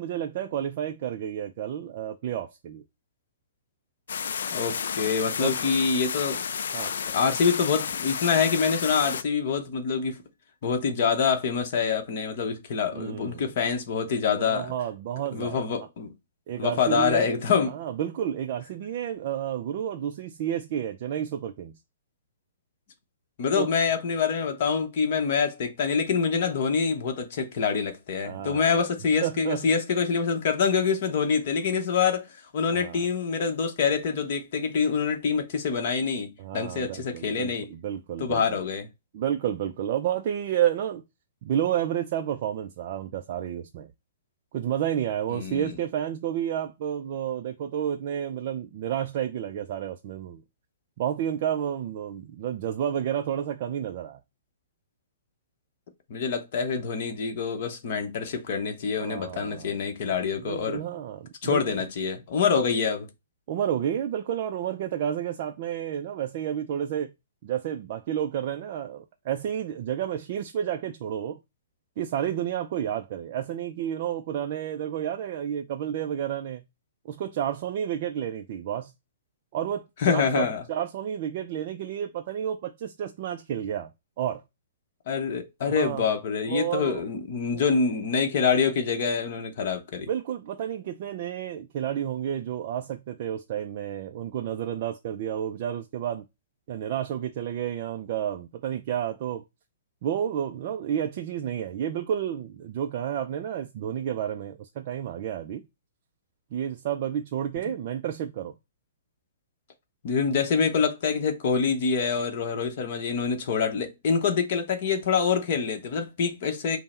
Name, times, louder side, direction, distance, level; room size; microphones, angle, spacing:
voice 1, 0.0-2.8 5.4-5.6 6.7-6.9 12.9-13.5 14.4-15.7 16.5-21.7 23.6-23.7 28.2-28.8 29.2-29.6 32.7-33.0 36.4-38.4 39.1-41.0 41.4-43.9 44.5-50.4 51.0-54.2 59.0-59.7 60.0-60.1 60.4-61.8 63.5-67.1 67.4-71.4 72.0-76.6 77.0-78.9 79.5-83.9 84.2-84.4 85.7-86.1 86.5-87.1 87.5-87.6 90.0-96.3 96.7-99.4 100.0-105.7 106.5-108.5, right 10 dB, 30° right, 0.3 m, -31 dB
sound 1, 4.1-9.2, left 7 dB, 70° left, 0.3 m, -31 dB
voice 2, 4.5-6.4 7.1-10.2 10.6-14.7 15.3-16.1 16.6-17.7 23.4-32.3 32.5-37.7 38.2-38.9 45.3-45.7 56.1-60.8 61.4-63.1 80.0-80.6 85.1-90.1 110.0-116.8, left 6 dB, 35° left, 0.9 m, -26 dB
5.5 x 2.0 x 4.2 m
hypercardioid pair, 180°, 0 cm